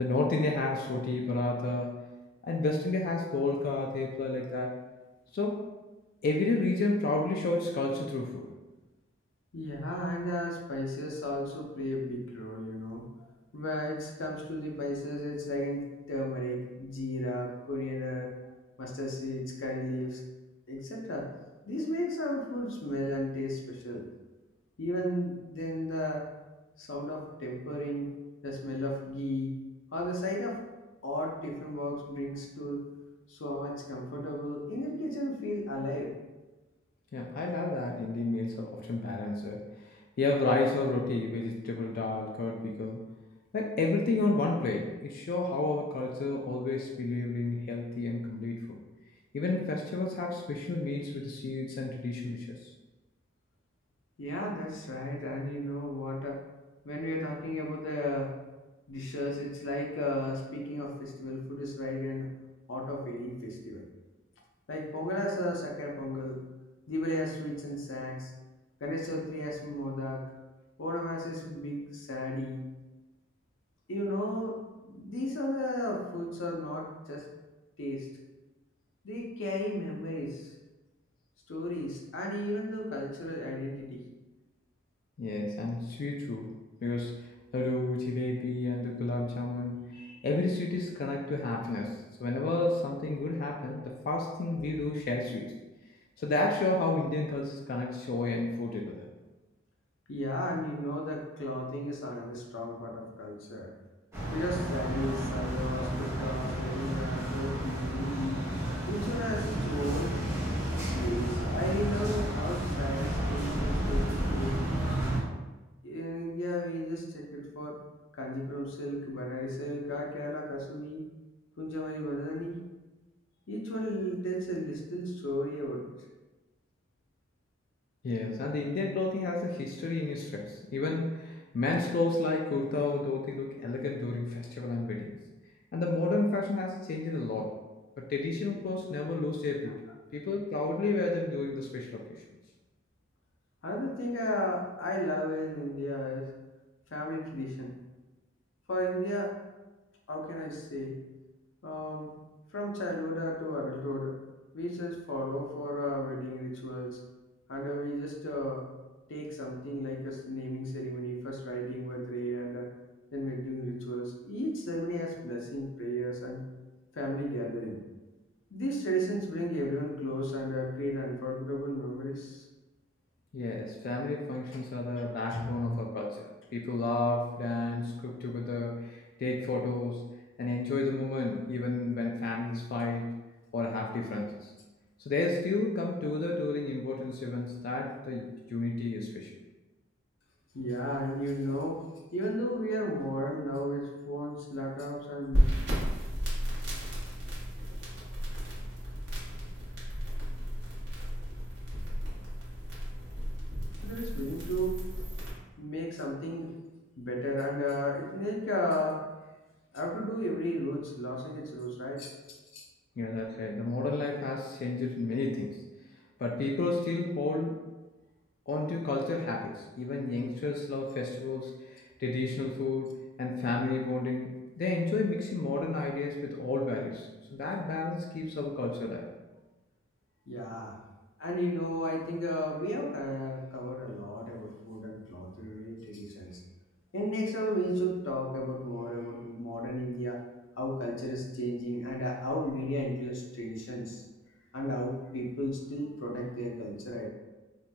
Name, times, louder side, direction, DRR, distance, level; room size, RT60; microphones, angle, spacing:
voice 1, 0.0-2.0 2.4-4.7 5.3-5.6 6.2-8.5 37.1-43.0 43.5-48.8 49.3-52.7 85.2-86.6 86.8-87.3 87.5-95.5 96.2-99.1 128.0-135.2 135.7-137.6 138.1-139.8 140.1-142.2 173.3-180.0 180.4-183.1 183.5-184.5 185.0-189.3 213.0-215.6 216.2-217.7 218.5-229.1, left 3 dB, 50° left, 0 dB, 0.3 m, -31 dB
voice 2, 9.5-13.1 13.5-20.2 20.7-21.3 21.7-24.1 24.8-26.3 26.8-28.1 28.4-29.5 29.9-30.6 31.0-32.9 33.3-36.1 54.2-56.4 56.8-58.3 58.9-62.3 62.7-63.8 64.7-66.4 66.9-68.3 68.8-70.2 70.8-72.6 73.9-77.3 77.8-78.1 79.0-80.5 81.5-84.0 100.1-103.7 104.3-108.4 108.9-110.2 110.9-114.6 115.8-117.8 118.1-121.0 121.6-122.6 123.5-125.8 143.6-146.3 146.9-147.7 148.7-149.3 150.1-151.0 151.6-152.1 152.5-154.1 154.5-157.0 157.5-158.7 159.1-162.7 163.1-166.4 166.9-167.8 168.5-172.4 175.3-175.6 190.5-191.8 192.1-195.4 203.8-204.8 205.6-206.5 207.0-209.0 209.7-212.7 230.3-230.7 231.2-236.4 236.9-240.2 240.6-244.0 244.5-247.1, equal, 90° left, 0 dB, 0.6 m, -34 dB
sound 1, 104.1-115.2, right 1 dB, 15° right, 1.0 m, -32 dB
sound 2, 195.3-205.3, equal, 65° right, 1.0 m, -33 dB
4.1 x 2.6 x 2.2 m, 1.1 s
head